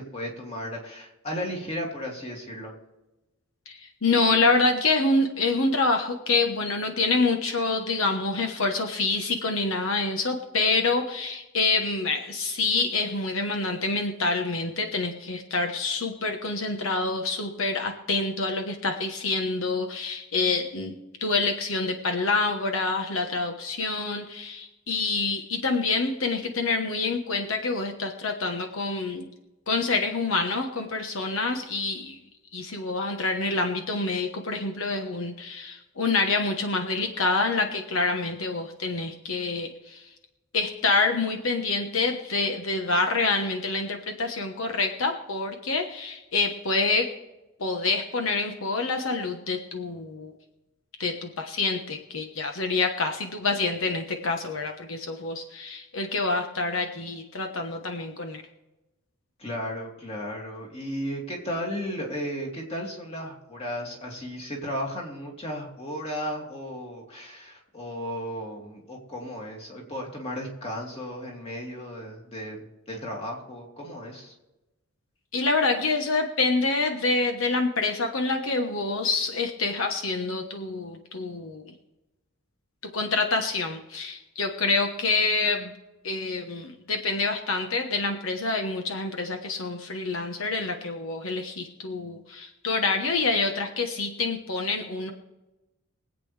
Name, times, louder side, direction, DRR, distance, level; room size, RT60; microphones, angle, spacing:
voice 1, 0.0-2.7 59.4-72.6 72.9-74.3, equal, 25° left, -1 dB, 2.6 m, -34 dB
voice 2, 3.7-20.9 21.2-29.3 29.7-32.2 32.5-40.1 40.5-47.2 47.6-50.3 51.0-58.4 75.3-81.7 82.8-85.7 86.0-95.1, left 3 dB, 70° left, 4 dB, 1.2 m, -27 dB
23.5 x 8.5 x 3.4 m, 1.0 s
head